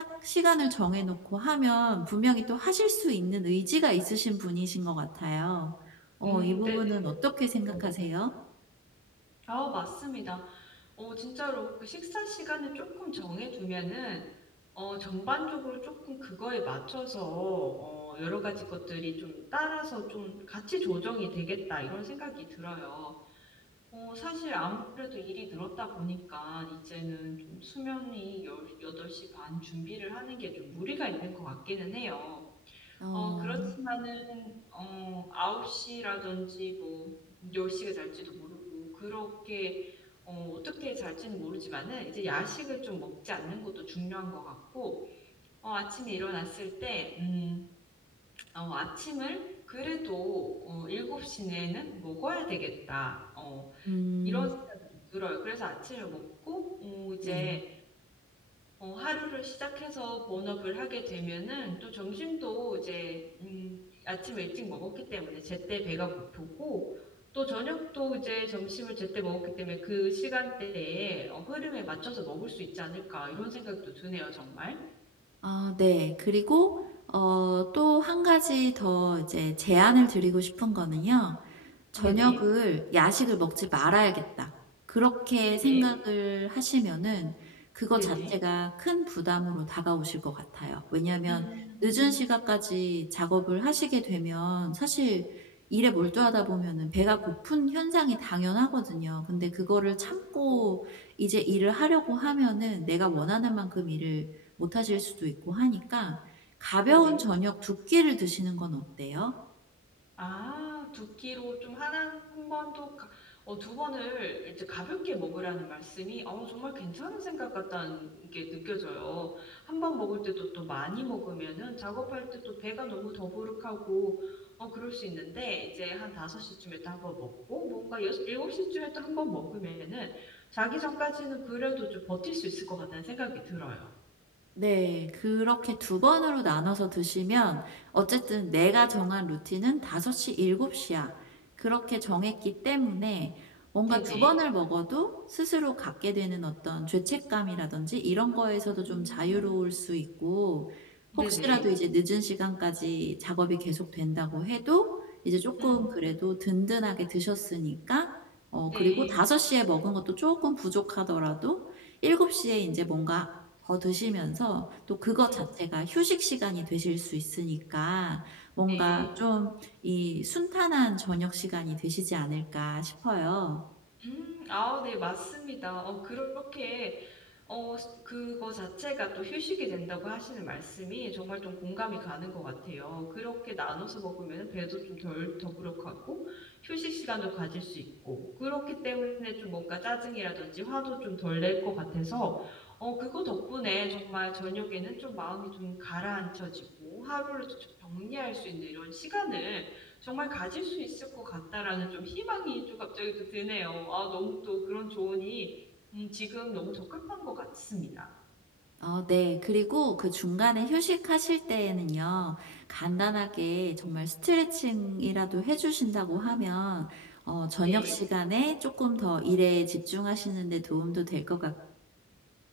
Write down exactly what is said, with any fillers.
시간을 정해 놓고 하면 분명히 또 하실 수 있는 의지가 있으신 분이신 것 같아요. 어 이 음 부분은 네네네. 어떻게 생각하세요? 아 맞습니다. 어 진짜로 그 식사 시간을 쪼끔 정해 두면은 어 전반적으로 쪼끔 그거에 맞춰서 어 여러 가지 것들이 좀 따라서 좀 '같이 조정이 되겠다.' 이런 생각이 들어요. 어 사실 아무래도 일이 늘었다 보니까 이제는 좀 수면이 열 여덟 시 반 준비를 하는 게 좀 무리가 있는 것 같기는 해요. 어 어. 그렇지만은 어 아홉 시라든지 뭐 열 시에 잘지도 모르고 그렇게 어 어떻게 잘지는 모르지만은 이제 야식을 좀 먹지 않는 것도 중요한 것 같고 어 아침에 일어났을 때 음 어 '아침을 그래도 어 일곱 시 내에는 먹어야 되겠다.' 어 이런 음. 생각이 좀 들어요. 그래서 아침을 먹고 어 네. 이제 어 하루를 시작해서 본업을 하게 되면은 또 점심도 이제 음 아침을 일찍 먹었기 때문에 제때 배가 고프고 또 저녁도 이제 점심을 제때 먹었기 때문에 '그 시간대에 어 흐름에 맞춰서 먹을 수 있지 않을까.' 이런 생각도 드네요 정말. 아 네. 그리고 어 또 한 가지 더 이제 제안을 드리고 싶은 거는요. 네네. '저녁을 야식을 먹지 말아야겠다.' 그렇게 네네. 생각을 하시면은 그거 네네. 자체가 큰 부담으로 다가오실 것 같아요. 왜냐하면 늦은 음. 시간까지 작업을 하시게 되면 사실 일에 몰두하다 보면은 배가 고픈 현상이 당연하거든요. 근데 그거를 참고 이제 일을 하려고 하면은 내가 원하는 만큼 일을 못 하실 수도 있고 하니까 가벼운 네네. 저녁 두 끼를 드시는 건 어때요? 아 두 끼로 좀 하나 한 번도 가 어 두 번을 이제 가볍게 먹으라는 말씀이 어 정말 괜찮은 생각 같다는 게 느껴져요. 한 번 먹을 때도 또 많이 먹으면은 작업할 때 또 배가 너무 더부룩하고 어 그럴 수 있는데 이제 한 다섯 시쯤에 또 한 번 먹고 뭔가 여섯 일곱 시쯤에 또 한 번 먹으면은 자기 전까지는 그래도 좀 버틸 수 있을 것 같다는 생각이 들어요. 네. 그렇게 두 번으로 나눠서 드시면 어쨌든 내가 정한 루틴은 다섯 시, 일곱 시야. 그렇게 정했기 때문에 뭔가 두 네네. 번을 먹어도 스스로 갖게 되는 어떤 죄책감이라든지 이런 거에서도 좀 음. 자유로울 수 있고 혹시라도 네네. 이제 늦은 시간까지 작업이 계속된다고 해도 이제 쪼끔 음. 그래도 든든하게 드셨으니까 어 그리고 네. 다섯 시에 먹은 것도 쪼끔 부족하더라도 일곱 시에 인제 뭔가 더 드시면서 또 그것 음. 자체가 휴식 시간이 되실 수 있으니까 뭔가 네. 좀 이 순탄한 저녁 시간이 되시지 않을까 싶어요. 음. 아 네 맞습니다. 어 그렇게 어 스 그거 자체가 또 휴식이 된다고 하시는 말씀이 정말 좀 공감이 가는 것 같아요. 그렇게 나눠서 먹으면은 배도 좀 덜 더부룩하고 휴식 시간도 가질 수 있고 그렇기 때문에 좀 뭔가 짜증이라든지 화도 좀 덜 낼 것 같아서 어 그거 덕분에 정말 저녁에는 좀 마음이 좀 가라앉혀지고 하루를 좀 정리할 수 있는 이런 시간을 정말 가질 수 있을 것 같다라는 좀 희망이 좀 갑자기 또 드네요. 아 너무 또 그런 조언이 음 지금 너무 적합한 것 같습니다. 어 네. 그리고 그 중간에 휴식하실 때에는요. 간단하게 정말 스트레칭이라도 해 주신다고 하면 어 저녁 네. 시간에 쪼끔 더 일에 집중하시는 데 도움도 될 것 같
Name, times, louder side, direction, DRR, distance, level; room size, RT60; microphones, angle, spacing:
voice 1, 0.0-5.7 6.2-8.3 33.0-33.7 53.9-54.5 57.2-57.6 75.4-76.8 77.1-84.5 84.9-91.4 91.8-95.2 95.7-104.2 104.6-106.2 106.6-109.3 134.6-141.1 141.6-143.5 143.7-150.6 151.2-154.9 155.2-158.1 158.5-161.6 162.0-163.3 163.6-169.5 169.8-173.6 208.8-221.6, right 2 dB, 60° right, 5 dB, 2.2 m, -28 dB
voice 2, 6.2-7.4 7.6-7.9 9.5-14.2 14.8-23.1 23.4-23.5 23.9-32.4 32.7-37.1 37.4-45.0 45.6-47.6 48.5-53.9 54.2-57.6 58.8-66.8 67.3-74.8 82.0-82.4 85.5-85.9 87.9-88.3 91.3-92.2 100.0-100.1 100.5-100.8 106.8-107.2 110.2-133.9 143.9-144.3 148.7-149.6 151.1-151.6 155.6-156.0 158.7-159.1 165.3-165.4 168.7-169.1 174.0-205.5 205.9-208.1 217.6-217.9, equal, 5° left, -1 dB, 7.4 m, -37 dB
27.5 x 22.0 x 5.5 m, 0.74 s
head